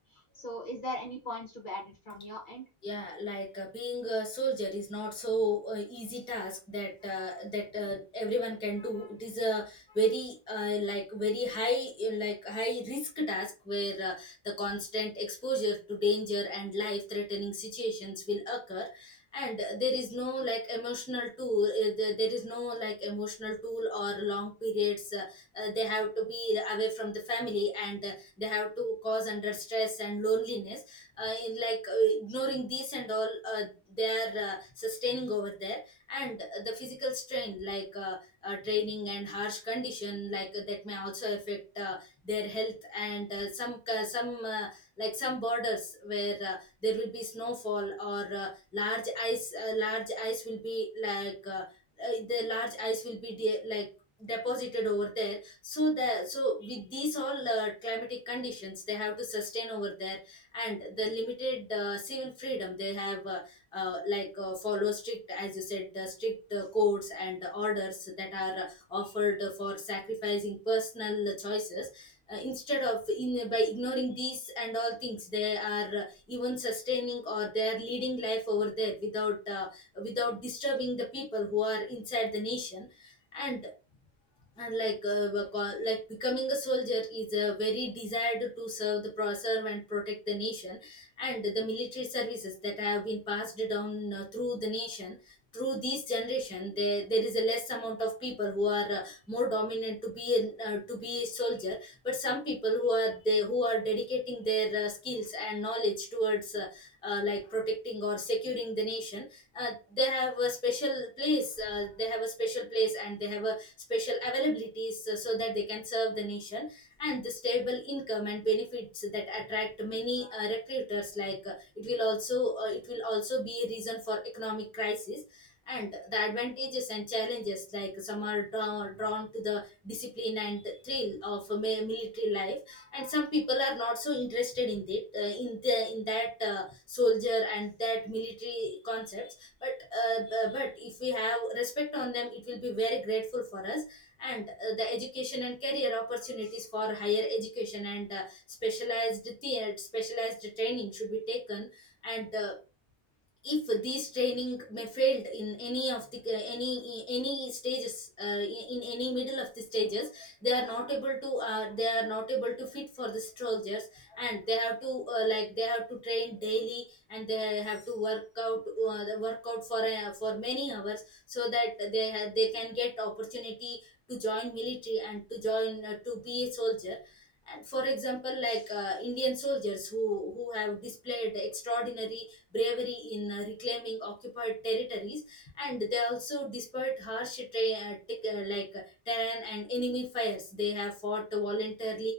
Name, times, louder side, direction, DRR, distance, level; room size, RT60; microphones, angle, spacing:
voice 1, 0.3-2.6, left 1 dB, 50° left, -1 dB, 0.7 m, -39 dB
voice 2, 2.8-51.7 52.0-53.9 54.2-83.7 84.6-152.6 153.4-192.1, equal, 5° left, -3 dB, 0.4 m, -33 dB
2.5 x 2.3 x 2.4 m, 0.31 s
omnidirectional pair, 1.3 m